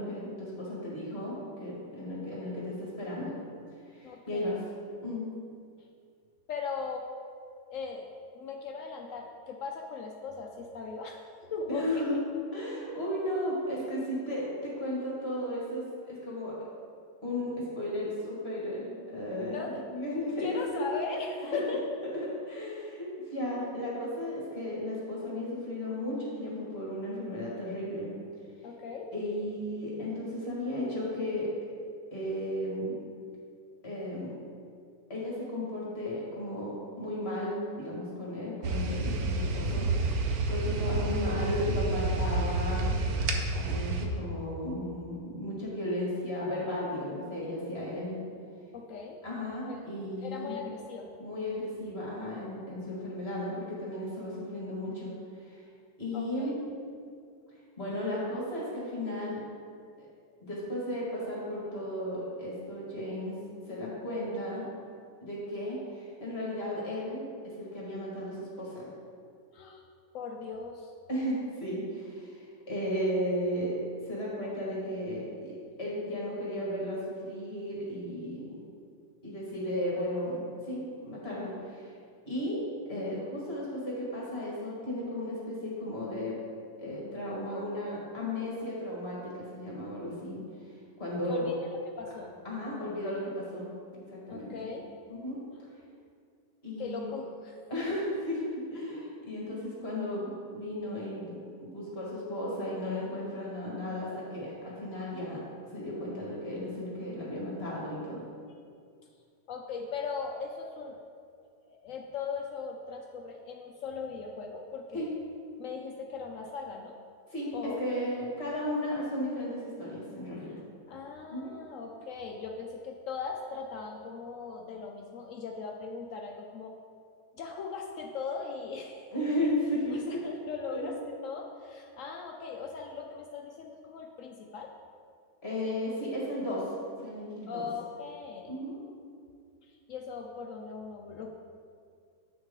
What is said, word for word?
lo que tu esposo te dijo, que, en, el que, en el que te está esperando. Okay. Y ahí vas. Mm. Pero eh, me quiero adelantar. ¿Qué pasa con la esposa? ¿Sí está viva? Uy, no, es que si te, te cuento todo eso, es, es como un spoiler súper... Uh, no, quiero saber. Ya, la cosa es que la esposa había sufrido mucho tiempo por una enfermedad terrible. Ok. Y entonces había hecho que eh, eh, ella se comporte como muy mal, digamos, con él. Porque estaba muy mal, lo mataba, como mucha violencia verbal, digamos, ella hacia él. Ok. Ajá. Y era muy agresiva. Muy agresiva, ajá, en, en su enfermedad, porque también estaba sufriendo mucho. Y okay. Bueno, la cosa es que al final, después de pasar por todo esto, James se da cuenta de que en realidad él es el que había matado a su esposa. Por Dios. Sí. Eh, se da cuenta de que él ya no quería verla sufrir y, y decide, bueno, sí, matarla. Y eh, justo después de que pasa eso, tiene como una especie como de eh, trauma, una amnesia traumática se llama, o algo así. Cuando olvida lo que pasó. Ajá, olvidó lo que pasó, exactamente. Ok. Uh-huh. Y qué loco. Sí. Y entonces cuando vino y buscó a su esposa y no le encuentra nada, nada hasta que al final ya se dio cuenta de que él es el que la había matado y todo. Ok, pero eso es un... Eh, todo eso transcurre en un solo videojuego, porque sí. Me dijiste que era una saga, ¿no? Sí, o... es que cada una son diferentes historias en realidad. Ah, ok. Yo pensé que todas trataban como de lo mismo y ya te iba a preguntar algo como, ¿ya jugaste todo y sí. O sea, lo lograste todo? Ah, ok. O sea, lo que me estás diciendo es como el principal. Eh, sí, es el dos. Ok. Uh-huh. ¿Y eso por dónde uno lo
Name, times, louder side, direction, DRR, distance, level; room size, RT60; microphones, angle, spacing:
voice 1, 0.0-3.4 3.9-4.6 5.0-5.3 11.7-12.2 12.5-16.6 17.2-20.6 21.5-21.8 22.0-28.2 29.1-31.5 32.1-33.0 33.8-34.3 35.1-43.0 43.5-48.2 49.2-50.6 51.2-55.6 56.0-56.6 57.8-59.4 60.0-60.1 60.4-63.4 63.7-64.7 65.2-68.9 71.1-73.7 74.0-78.6 79.2-81.9 82.3-86.4 86.8-91.5 92.4-93.7 94.1-94.7 95.1-95.4 96.6-97.1 97.7-101.3 101.6-105.4 105.7-108.2 114.9-115.1 117.3-120.6 121.3-121.5 129.1-130.3 130.7-130.9 135.4-136.7 137.0-137.7 138.5-138.8, left 1 dB, 35° left, -6 dB, 1.9 m, -35 dB
voice 2, 4.0-4.6 6.5-7.1 7.7-12.2 19.5-19.8 20.2-21.8 28.6-29.1 48.7-49.2 49.7-49.9 50.2-51.1 56.1-56.6 69.5-69.8 70.1-70.9 91.3-91.7 92.0-92.4 94.3-94.9 96.8-97.6 97.9-98.0 109.5-111.0 111.4-115.1 115.6-117.0 117.5-117.8 120.9-126.8 127.4-129.1 129.4-129.5 129.9-130.9 131.2-134.7 135.6-135.8 137.5-138.5 139.6-141.4, left 5 dB, 75° left, 3 dB, 0.7 m, -39 dB
sound 1, 38.6-44.1, right 2 dB, 65° right, 1.1 m, -29 dB
8.3 x 6.1 x 3.6 m, 2.3 s
omnidirectional pair, 1.9 m